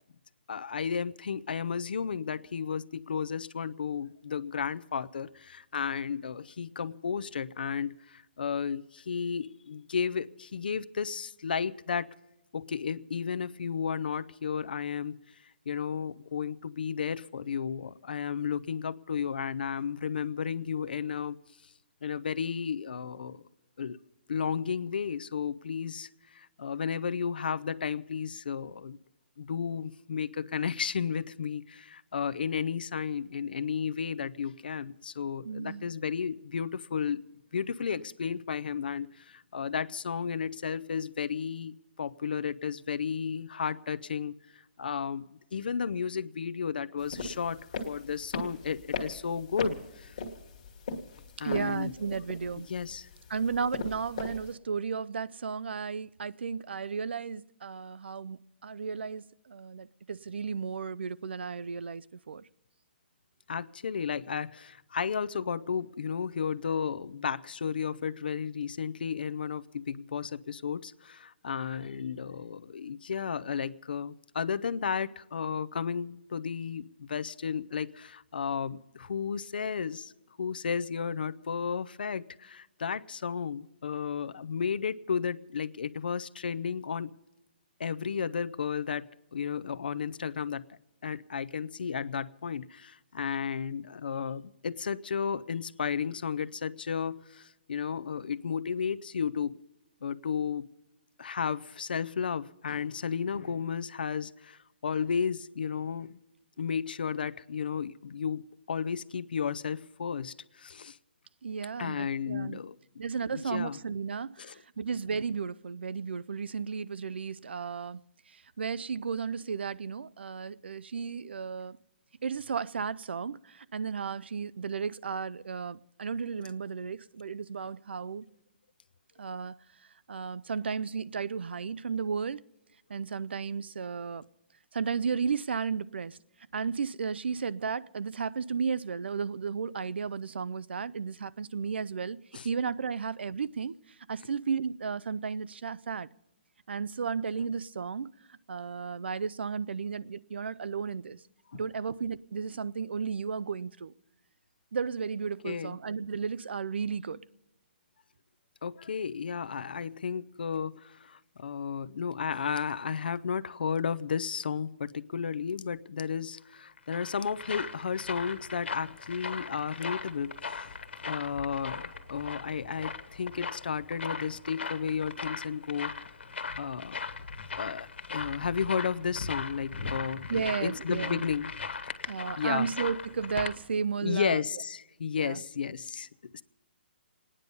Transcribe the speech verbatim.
uh, I am think I am assuming that he was the closest one to the grandfather, and uh, he composed it, and uh, he gave he gave this light that okay, if, even if you are not here, I am, you know, going to be there for you. I am looking up to you, and I am remembering you in a in a very uh, l- longing way. So please, uh, whenever you have the time, please uh, do make a connection with me uh, in any sign, in any way that you can. So that is very beautiful, beautifully explained by him. And uh, that song in itself is very popular, it is very heart touching. Um, even the music video that was shot for this song, it, it is so good. Yeah, I've And seen that video. yes. And when now, but now when I know the story of that song, I I think I realized uh, how I realized uh, that it is really more beautiful than I realized before. Actually, like I, I also got to, you know, hear the backstory of it very recently in one of the Big Boss episodes, and uh, yeah, uh, like uh, other than that, uh, coming to the Western, like, uh, who says who says you're not perfect? That song uh, made it to the, like, it was trending on every other girl that, you know, on Instagram that and I can see at that point. And uh, it's such a inspiring song, it's such a, you know, uh, it motivates you to uh, to have self love. And Selena Gomez has always, you know, made sure that, you know, you always keep yourself first. Yeah, that's And uh, uh, there's another song of yeah. Selena which is very beautiful, very beautiful. Recently, it was released, uh, where she goes on to say that you know, uh, uh, she uh, it is a so- sad song, and then how she the lyrics are. Uh, I don't really remember the lyrics, but it is about how uh, uh, sometimes we try to hide from the world, and sometimes uh, sometimes we are really sad and depressed. And she, uh, she said that uh, this happens to me as well. The, the, the whole idea about the song was that it, this happens to me as well. Even after I have everything, I still feel uh, sometimes it's sha- sad. And so I'm telling you this song. Uh, by this song, I'm telling you that y- you're not alone in this. Don't ever feel that this is something only you are going through. That was a very beautiful song, Okay. and the lyrics are really good. Okay, yeah, I, I think uh, uh, no, I, I I have not heard of this song particularly, but there is there are some of his, her songs that actually are relatable. Uh, uh, I I think it started with this "Take Away Your Things and Go." Uh, uh, uh, have you heard of this song? Like, uh, Yes, it's the yes. beginning. Uh, I'm Yeah. so sick of that same old love. Yes. Yeah. Yes. Yes.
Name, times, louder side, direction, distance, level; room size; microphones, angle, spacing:
voice 1, 0.5-12.1 12.5-15.2 15.7-21.4 22.0-23.4 23.8-24.0 24.3-29.0 29.4-37.2 37.5-45.2 45.5-50.1 51.4-51.9 52.6-53.1 63.5-80.1 80.4-87.1 87.8-99.6 100.0-100.6 101.2-106.2 106.6-111.0 111.8-112.8 113.3-113.8 114.4-114.6 142.3-142.5 151.5-151.6 155.4-155.8 158.6-170.7 171.0-175.9 176.6-177.0 177.6-177.9 178.1-181.5 182.0-182.1 182.4-182.7 184.0-186.4, left 6 dB, 55° left, 0.5 m, -33 dB
voice 2, 35.4-35.8 51.4-52.7 53.3-62.4 111.4-112.6 113.0-114.5 114.8-118.0 118.6-121.8 122.2-128.3 129.2-129.6 130.1-132.4 132.9-134.2 134.7-136.2 136.5-142.2 142.4-143.7 144.1-146.1 146.7-148.1 148.5-151.2 151.5-153.9 154.7-157.2 180.3-181.2 182.1-184.4 185.2-185.4, right 5 dB, 80° right, 0.5 m, -34 dB
sound 1, 47.0-54.5, left 4 dB, 30° left, 1.5 m, -39 dB
sound 2, 166.5-183.6, left 5 dB, 85° left, 1.5 m, -39 dB
26.5 x 9.8 x 5.3 m
hypercardioid pair, 180°, 6 cm